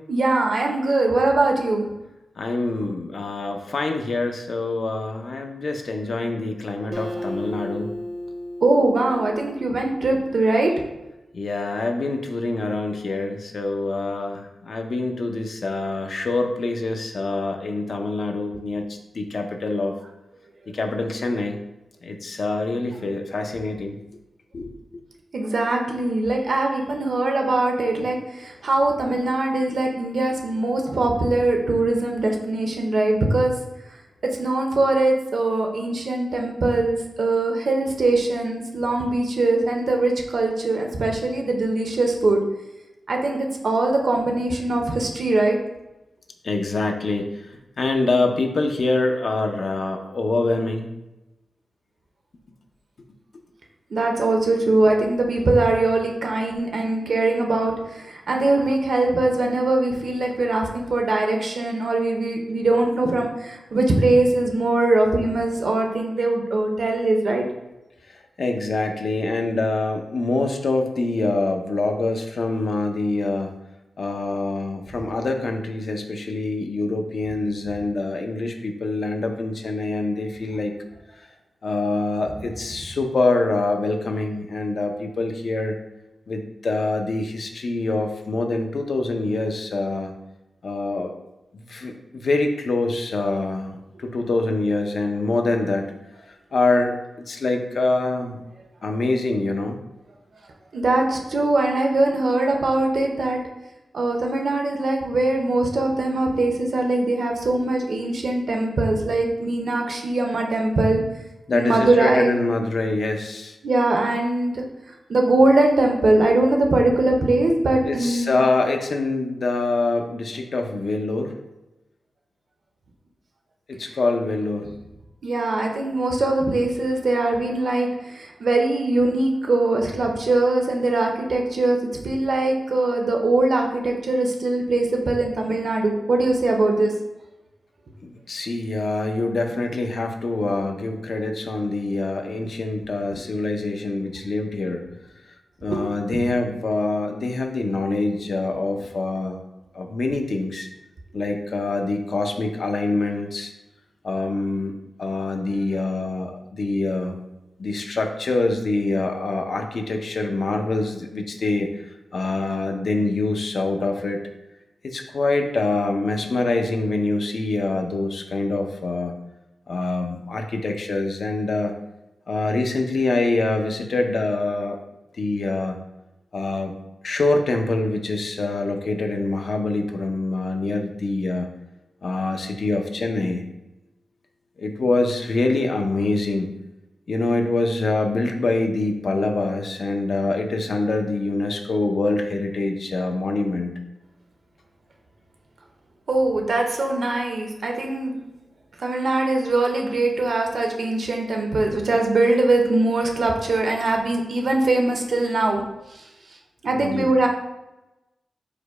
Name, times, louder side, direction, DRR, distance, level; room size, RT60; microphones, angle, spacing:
voice 1, 0.1-1.9 8.6-10.7 25.3-33.5 34.2-42.4 43.1-45.6 53.9-67.4 100.7-103.4 103.9-111.0 111.5-112.4 113.6-114.6 115.1-118.3 125.2-136.9 145.7-145.8 146.1-146.2 196.1-198.2 198.8-205.6 206.6-207.3, right 2 dB, 60° right, 2 dB, 0.7 m, -21 dB
voice 2, 2.4-8.0 11.3-19.9 20.7-21.6 22.0-24.0 24.5-24.8 46.4-47.4 47.8-50.9 68.4-73.5 74.0-80.7 81.6-85.8 86.3-90.1 90.6-91.1 91.5-95.9 96.5-98.4 98.8-99.8 111.5-113.6 117.8-121.3 123.7-124.8 138.0-144.8 145.6-149.4 149.7-150.7 151.1-153.5 154.0-157.2 157.6-161.7 162.1-164.2 164.8-169.1 169.7-171.7 172.3-174.8 175.2-175.8 176.3-176.7 177.0-181.5 182.0-183.4 184.6-186.5 187.1-193.8 206.7-207.1, left 2 dB, 55° left, 4 dB, 0.5 m, -25 dB
Acoustic guitar, 6.9-10.4, left 1 dB, 25° right, 0.6 m, -34 dB
4.9 x 2.1 x 4.6 m, 0.97 s
wide cardioid pair, 155°, 0 cm